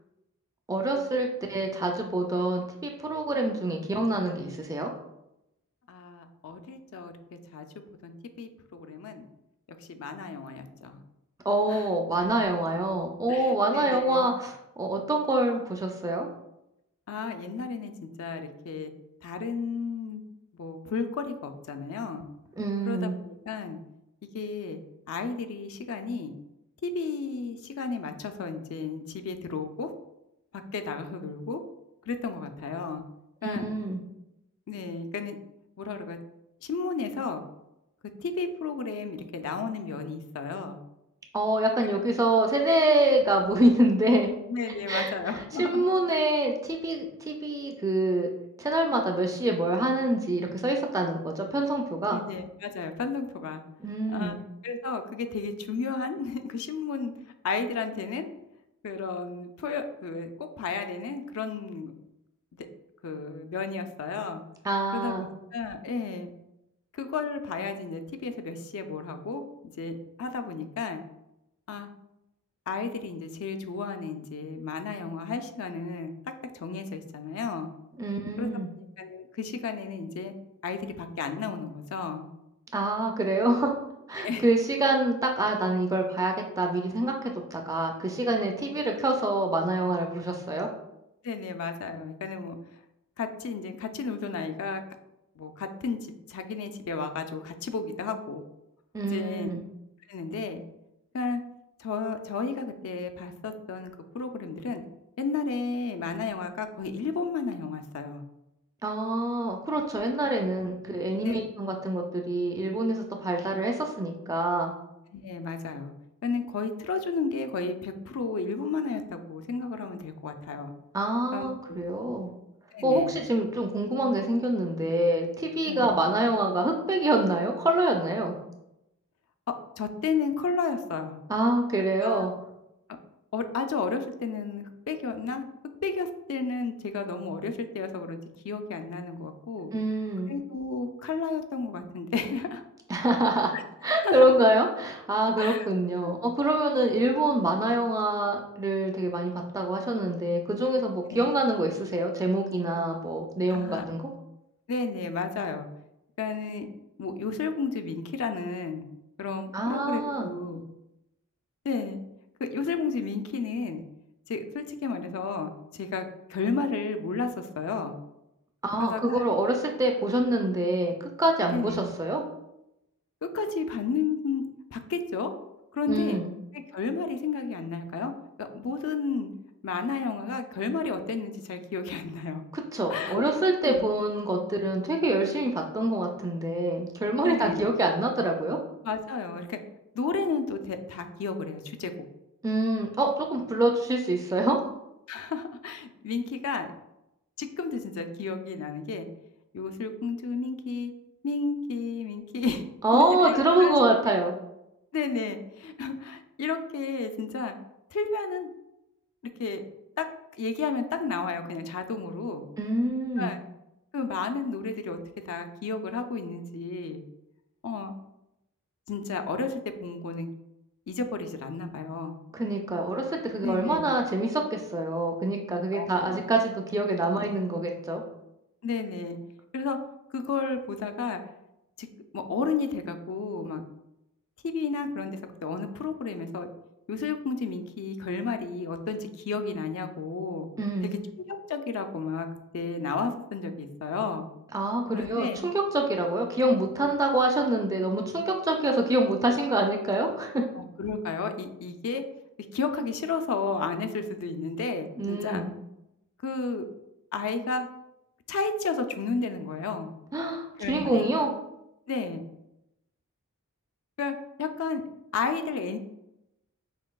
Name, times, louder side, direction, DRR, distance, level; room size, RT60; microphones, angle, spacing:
voice 1, 0.7-4.9 11.5-16.3 22.6-23.2 33.4-34.0 41.3-44.3 44.9-45.1 45.6-48.3 48.6-52.2 53.8-54.4 64.6-65.3 78.0-78.7 82.7-83.7 84.1-90.7 98.9-99.6 108.8-114.7 120.9-122.3 122.8-128.4 131.3-132.3 139.7-140.4 142.9-143.6 143.8-154.0 159.5-160.3 168.6-172.2 175.9-176.3 182.5-188.6 192.4-194.6 202.8-204.3 212.6-213.3 222.3-228.0 240.6-240.9 244.5-250.4 255.0-255.5 260.1-261.3, right 1 dB, 15° right, 3 dB, 0.3 m, -26 dB
voice 2, 5.9-7.1 7.5-9.2 9.9-11.0 11.7-11.8 13.3-14.3 17.1-18.9 19.2-20.2 20.6-22.3 22.9-23.8 24.3-24.8 25.1-26.3 26.8-29.9 30.5-31.6 32.1-33.0 33.4-33.7 34.7-35.4 35.8-36.2 36.6-37.5 38.2-40.8 41.8-42.0 44.5-45.9 52.1-53.6 54.1-54.4 54.6-57.1 57.4-58.3 58.8-61.9 63.0-64.4 64.9-66.3 66.9-69.4 69.8-71.0 71.7-71.9 72.7-77.7 78.4-78.5 79.0-80.3 80.6-82.3 84.2-84.5 91.2-92.6 93.2-94.8 95.4-96.0 96.3-98.4 99.1-99.5 100.1-100.6 101.1-101.4 101.8-104.8 105.2-108.2 111.2-111.4 115.1-115.9 116.2-120.7 121.3-121.8 122.7-123.1 125.6-125.9 129.8-131.2 132.0-132.3 133.3-135.5 135.8-138.2 138.4-139.7 140.3-142.6 143.5-143.6 144.0-144.3 145.4-145.7 146.0-146.1 151.1-151.3 153.5-153.8 154.7-155.7 156.2-156.7 157.0-158.9 159.2-160.6 161.6-162.0 162.4-163.8 164.3-168.0 168.8-169.2 171.5-171.9 173.3-174.4 174.7-175.3 175.7-176.2 176.7-178.1 178.4-179.3 179.6-182.4 182.9-183.2 183.6-183.9 187.2-187.6 188.8-189.6 189.9-191.9 195.1-196.7 197.4-199.1 199.5-200.9 201.2-202.6 202.9-203.8 204.9-207.6 207.9-208.5 209.4-209.6 210.0-210.1 210.4-212.4 213.2-213.4 213.9-215.0 215.3-217.0 217.6-217.9 218.9-220.3 220.9-222.2 223.4-223.9 225.7-226.2 228.6-229.2 229.5-229.8 230.1-231.2 231.8-231.9 232.1-233.6 234.4-236.5 236.9-240.5 240.8-240.9 241.3-242.3 242.5-244.3 244.9-245.4 250.5-252.0 252.5-255.4 256.2-256.6 257.1-257.7 258.3-259.9 260.6-261.1 261.9-262.2 264.0-264.8 265.1-265.8, left 4 dB, 65° left, 8 dB, 0.4 m, -32 dB
5.8 x 2.6 x 2.3 m, 0.87 s
head